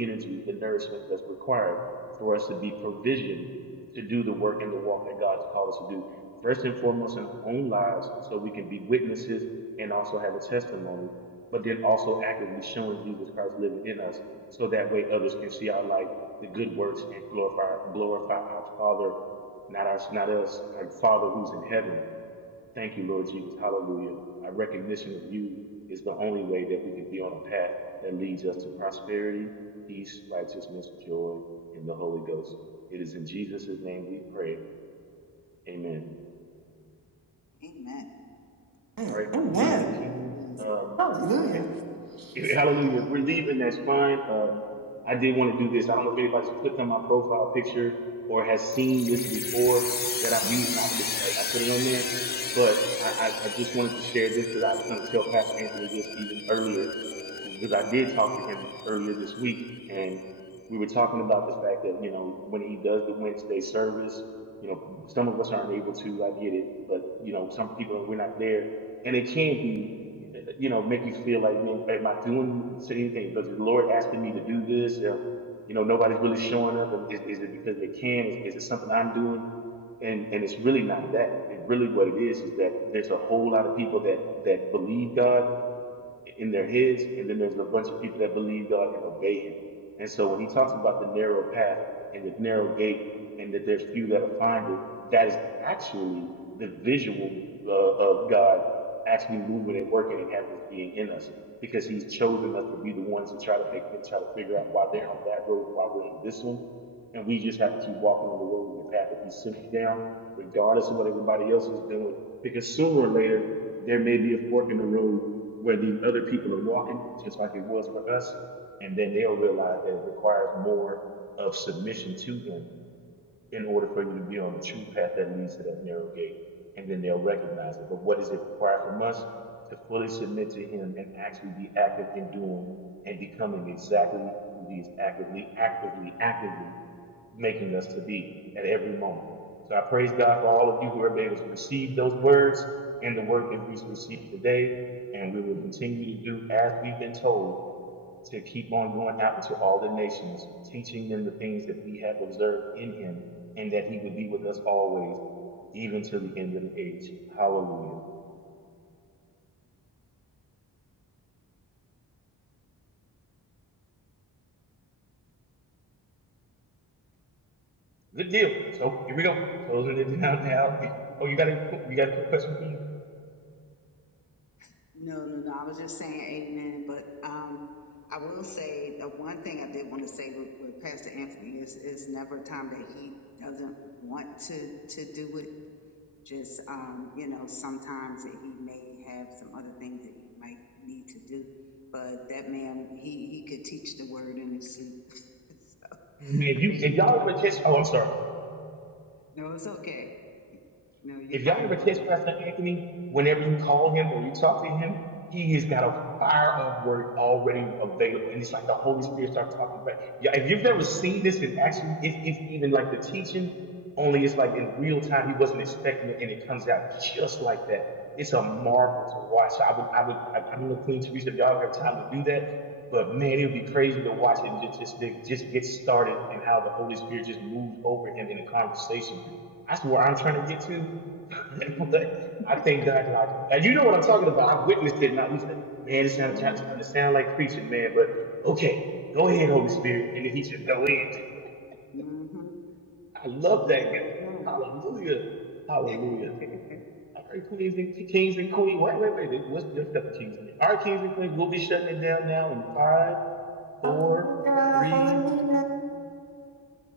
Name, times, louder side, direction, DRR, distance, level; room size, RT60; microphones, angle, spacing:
voice 1, 0.0-1.8 2.2-3.5 3.9-6.0 6.4-9.4 9.8-11.1 11.5-14.1 14.6-16.1 16.4-19.1 19.7-22.0 22.8-24.1 24.4-25.6 25.9-27.7 28.0-29.5 29.9-31.4 31.7-32.4 32.9-34.6 35.7-36.0 39.1-41.0 42.3-44.6 45.0-47.9 48.3-49.8 50.2-52.0 52.5-56.9 57.4-59.6 59.9-60.2 60.7-64.2 64.6-68.7 69.0-69.9 70.3-75.2 75.7-79.4 80.0-84.2 84.4-85.4 86.4-89.5 90.0-91.8 92.1-93.0 93.4-94.8 95.1-96.3 96.6-98.6 99.0-101.3 101.6-106.6 107.1-110.0 110.4-112.2 112.4-113.4 113.8-115.2 115.6-118.3 118.8-121.0 121.4-122.7 123.5-126.3 126.8-129.2 129.9-132.7 133.0-136.7 137.3-138.2 138.5-139.2 139.7-142.6 143.0-144.7 145.1-147.5 148.3-150.4 150.7-153.2 153.6-155.1 155.7-157.0 157.3-158.0 168.1-168.5 168.8-169.4 169.7-170.9 171.2-171.6 171.8-172.8 196.2-198.1 201.3-202.8 203.1-205.0 205.3-210.0 210.2-213.5 214.0-217.8 218.2-222.4 222.9-229.4 229.7-230.9 231.3-232.1 232.5-235.6 235.8-238.1 238.4-238.8 239.1-241.2 243.1-244.0 244.5-245.2 245.7-246.3 247.3-253.2 253.8-254.3 254.7-255.2, right 2 dB, 20° right, 7 dB, 1.2 m, -27 dB
voice 2, 37.6-38.1 40.1-40.7 171.2-171.4 174.6-177.6 178.1-185.5 186.3-191.5 191.9-195.3 196.2-197.1 199.3-200.1 200.5-200.6 201.0-202.0 209.0-209.3 218.6-218.7 231.6-232.0 232.6-232.7 236.1-236.6 241.9-242.5 243.5-244.5 245.8-246.8, left 3 dB, 45° left, 7 dB, 1.1 m, -38 dB
voice 3, 39.0-39.9 41.0-41.7 42.2-42.3 50.4-50.5 253.8-255.6, right 3 dB, 50° right, 5 dB, 1.4 m, -25 dB
sound 1, 48.7-60.1, left 6 dB, 25° left, 0.4 m, -34 dB
17.5 x 11.5 x 5.0 m, 2.4 s
cardioid pair, 50°, 43 cm